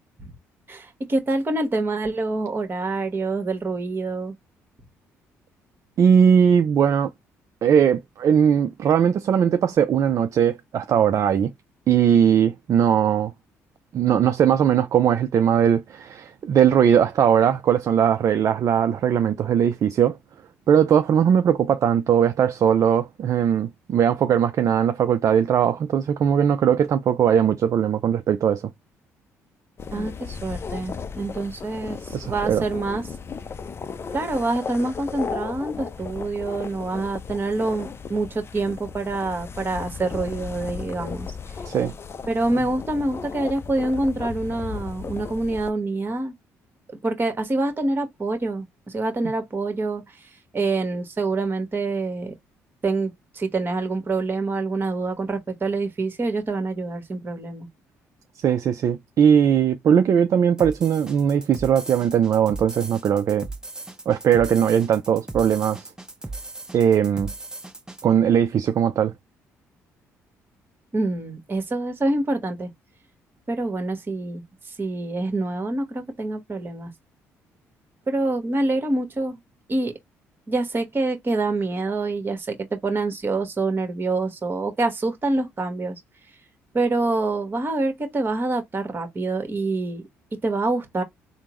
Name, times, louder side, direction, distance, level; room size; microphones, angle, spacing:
voice 1, 0.7-4.3 29.9-33.0 34.1-41.3 42.3-46.3 47.0-50.0 50.5-52.3 52.8-57.7 70.9-72.7 73.5-74.4 74.8-76.9 78.1-79.4 79.7-79.9 80.5-86.0 86.7-90.0 90.4-91.0, right 2 dB, 30° right, 1.2 m, -26 dB
voice 2, 6.0-7.1 7.6-11.5 11.9-13.3 13.9-20.2 20.7-28.7 32.1-32.6 41.7-41.9 58.4-63.5 64.1-65.9 66.7-67.3 68.0-69.1, right 8 dB, 50° right, 0.4 m, -19 dB
sound 1, 29.8-45.7, left 6 dB, 40° left, 0.5 m, -35 dB
sound 2, 60.6-68.0, right 2 dB, 10° right, 0.9 m, -37 dB
3.5 x 2.0 x 2.9 m
hypercardioid pair, 60°, 7 cm